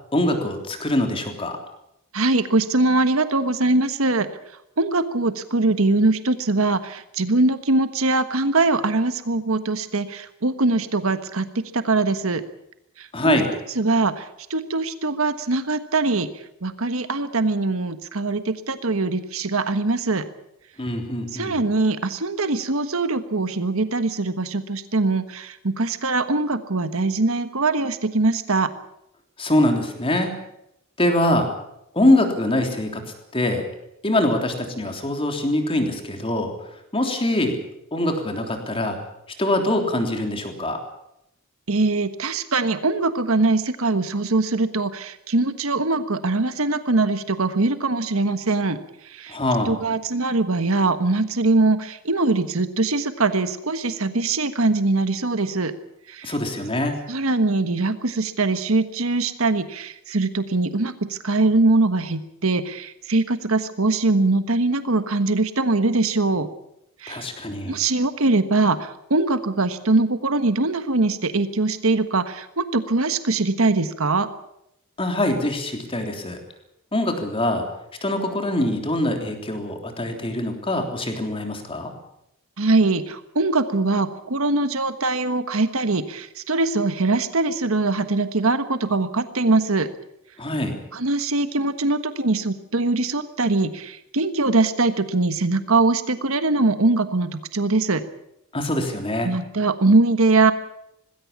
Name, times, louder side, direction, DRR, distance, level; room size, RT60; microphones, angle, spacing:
voice 1, 0.1-1.6 13.1-13.5 20.8-21.5 29.4-30.3 31.0-31.5 31.9-33.0 33.3-33.6 34.0-36.5 36.9-37.6 37.9-39.0 39.4-40.8 49.3-49.8 56.2-57.0 67.1-67.8 75.0-76.4 76.9-77.6 78.0-81.9 90.4-90.8 98.5-99.3, left 1 dB, 25° left, 4 dB, 3.4 m, -23 dB
voice 2, 2.1-4.3 4.8-12.4 13.0-13.4 13.8-16.3 16.6-20.2 21.3-28.7 41.7-48.8 49.0-49.4 49.6-55.7 56.1-56.3 57.1-66.5 67.0-67.3 67.7-74.3 82.6-89.9 90.9-98.0 99.2-100.5, right 3 dB, 70° right, 11 dB, 1.4 m, -22 dB
20.0 x 16.5 x 8.6 m, 0.80 s
head